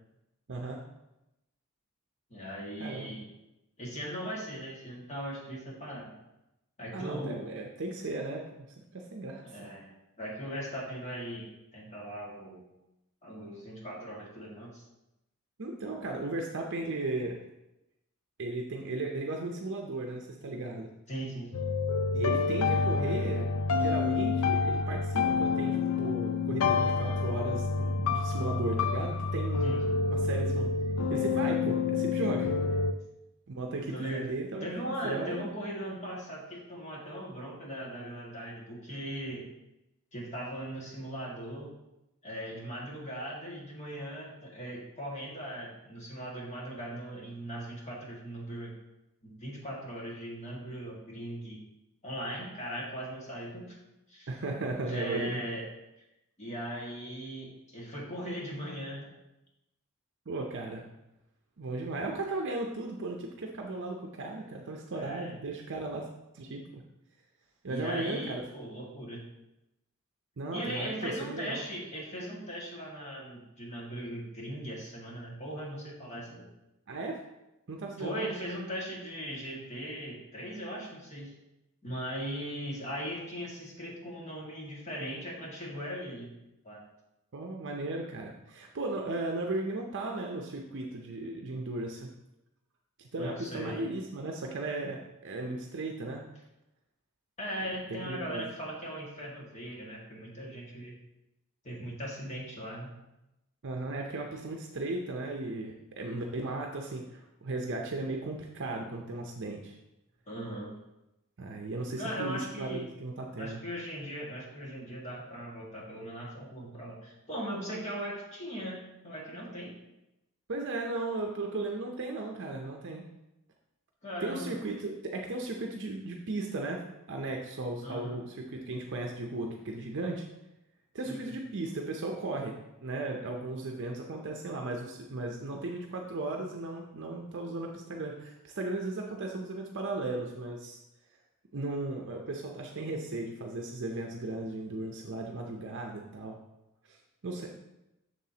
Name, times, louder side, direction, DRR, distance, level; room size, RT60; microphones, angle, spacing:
voice 1, 0.5-0.8 2.8-3.1 6.9-8.7 8.9-9.6 15.6-17.4 18.4-20.9 22.1-23.5 23.7-29.7 30.1-30.7 31.1-32.5 33.5-35.5 54.3-55.4 60.3-60.8 61.6-66.1 66.3-66.8 67.6-68.4 70.4-71.6 76.9-77.2 77.7-78.3 87.3-92.1 93.0-96.2 97.9-98.5 103.6-109.8 111.4-113.6 120.5-123.0 124.2-126.8 127.1-130.3 130.9-140.8 141.5-146.4 146.9-147.0 147.2-147.5, right 2 dB, 55° right, 2 dB, 0.6 m, -36 dB
voice 2, 2.3-3.3 3.8-6.1 6.8-7.5 9.4-9.9 10.2-12.6 13.2-14.8 21.1-21.5 29.6-30.0 33.8-34.2 34.6-39.4 40.1-41.7 42.2-48.7 49.2-51.6 52.0-53.8 54.1-54.3 54.9-55.7 56.4-59.1 64.9-65.4 67.7-69.2 70.5-76.5 78.0-81.3 81.8-86.3 86.6-86.8 93.2-93.8 97.4-100.9 101.6-102.9 110.3-110.8 112.0-112.8 113.4-119.8 124.0-124.6 127.8-128.2 131.1-131.3, equal, 35° left, -3 dB, 1.8 m, -39 dB
sound 1, 21.5-32.9, left 4 dB, 75° left, 0.4 m, -28 dB
7.2 x 6.6 x 2.8 m, 0.91 s
head